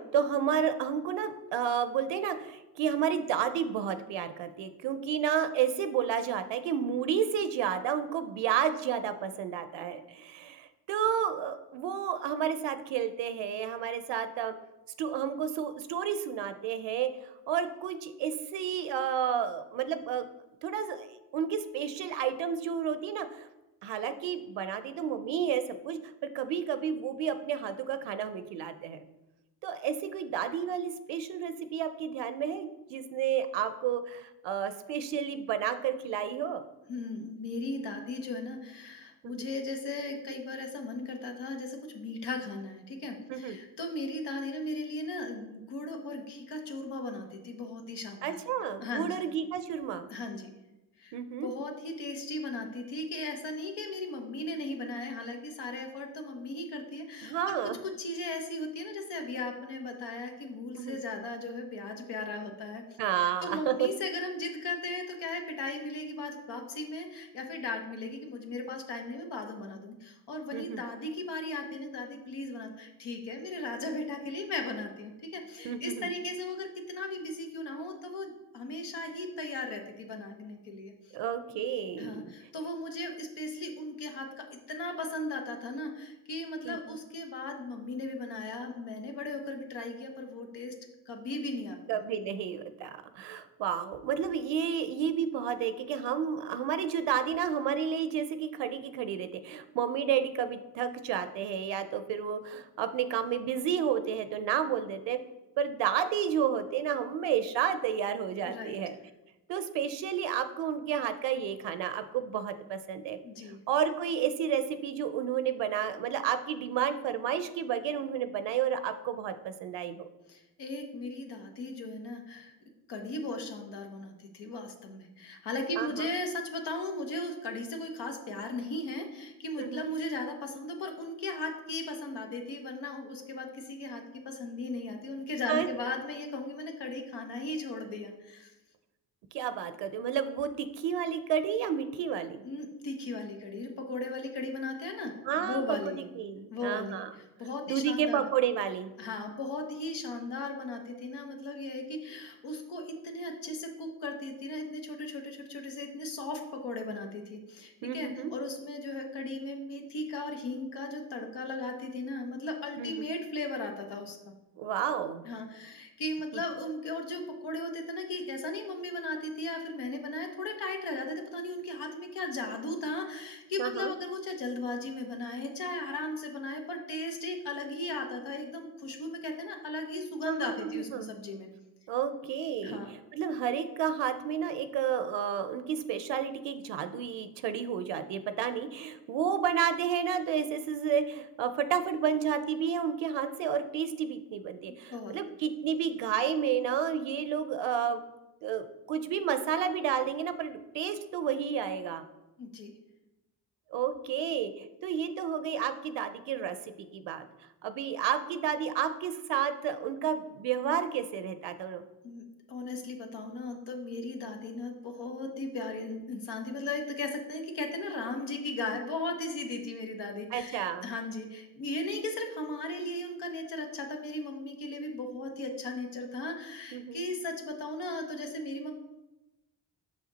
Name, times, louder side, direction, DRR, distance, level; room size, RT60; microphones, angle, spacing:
voice 1, 0.0-14.5 15.0-20.3 20.6-23.5 23.8-26.0 26.3-29.0 29.6-36.6 39.2-39.5 43.3-43.6 48.2-50.1 51.1-51.5 57.2-57.8 60.7-61.0 63.0-63.9 70.5-70.8 75.6-76.1 81.1-82.3 86.6-86.8 91.9-105.2 105.6-109.0 109.5-120.1 125.8-126.1 129.6-129.9 135.5-135.7 139.3-142.4 145.3-147.1 147.7-148.9 157.8-158.3 162.8-163.0 164.6-165.2 166.3-166.4 173.6-173.9 180.2-181.1 181.9-198.0 198.4-202.0 203.7-207.3 207.6-211.8 220.3-220.9 226.7-227.1, right 8 dB, 85° right, 11 dB, 0.5 m, -31 dB
voice 2, 36.9-48.5 48.8-49.2 50.1-50.5 51.0-57.5 57.8-62.8 63.1-80.9 82.0-90.7 91.1-91.8 108.4-108.8 113.2-113.6 120.3-122.5 122.9-138.5 142.4-146.0 146.5-147.0 147.4-148.2 149.0-164.3 165.2-181.5 182.6-182.9 194.9-195.1 202.4-202.7 212.0-228.7, left 2 dB, 75° left, 4 dB, 1.2 m, -37 dB
6.2 x 5.1 x 3.9 m, 1.0 s
supercardioid pair, 60°, 41 cm